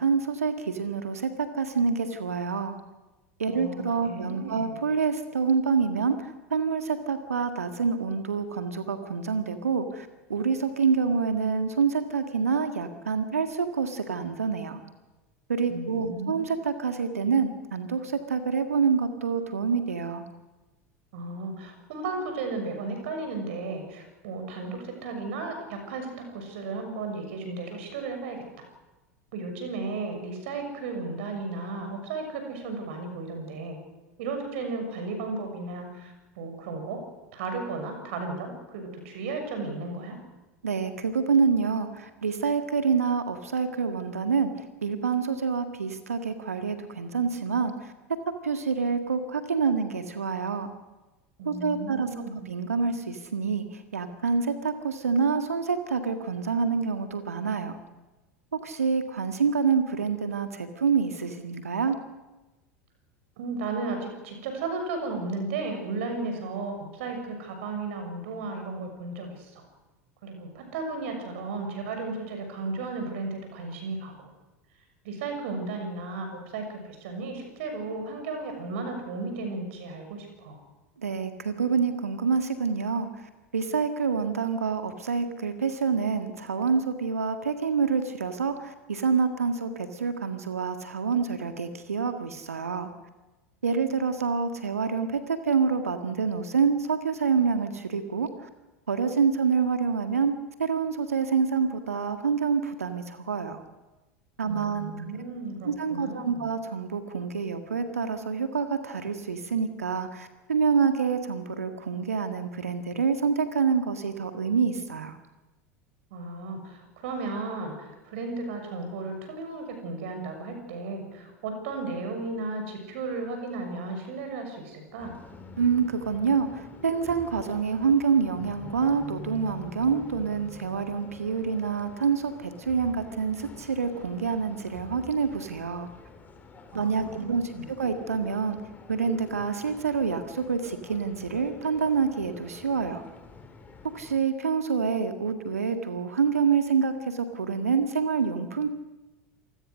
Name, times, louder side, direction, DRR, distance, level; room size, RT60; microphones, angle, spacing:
voice 1, 0.0-2.8 3.4-14.8 15.5-20.2 40.6-44.5 44.8-47.9 48.3-50.7 51.5-57.8 58.5-62.0 81.0-83.2 83.5-92.9 93.6-98.5 98.9-103.6 104.4-104.9 105.6-115.2 125.6-135.9 136.7-137.4 137.7-138.6 138.9-143.0 143.9-148.7, right 5 dB, 75° right, 8 dB, 1.8 m, -27 dB
voice 2, 3.5-4.7 15.7-16.4 21.1-28.4 29.3-33.8 34.2-37.0 37.3-40.2 51.4-52.5 63.4-69.6 70.2-74.3 75.0-80.6 104.4-106.5 116.1-125.1 136.7-137.7, right 3 dB, 60° right, 5 dB, 6.7 m, -34 dB
sound 1, 125.0-144.2, left 5 dB, 20° left, 3.8 m, -47 dB
27.5 x 20.0 x 6.4 m, 1.1 s
figure-of-eight pair, 80°, 8 cm